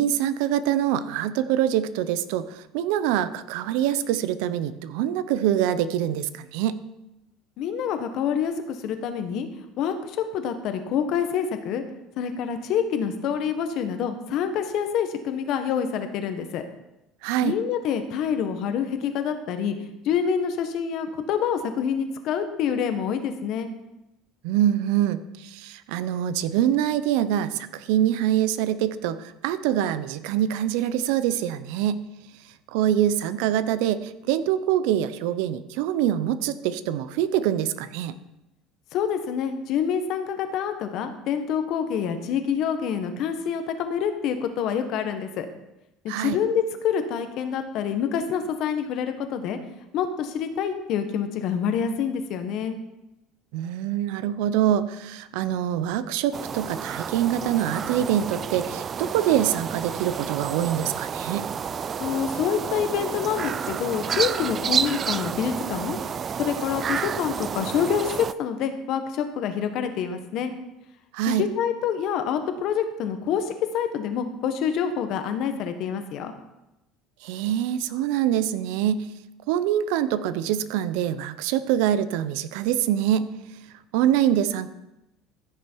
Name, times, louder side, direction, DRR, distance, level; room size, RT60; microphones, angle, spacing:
voice 1, 0.0-6.8 17.2-17.6 24.4-32.0 32.7-38.2 46.1-46.4 53.5-61.4 71.1-71.4 77.2-79.1 79.5-83.3 83.9-84.7, right 11 dB, 75° right, 14 dB, 0.6 m, -24 dB
voice 2, 7.6-11.8 12.2-16.6 17.4-23.7 38.9-45.5 46.0-49.6 49.9-52.8 62.0-66.0 66.4-70.5 71.3-76.3, left 7 dB, 55° left, 8 dB, 1.3 m, -27 dB
sound 1, 56.3-68.3, right 7 dB, 30° right, 0.3 m, -30 dB
14.5 x 6.1 x 4.6 m, 0.94 s
supercardioid pair, 120°, 0 cm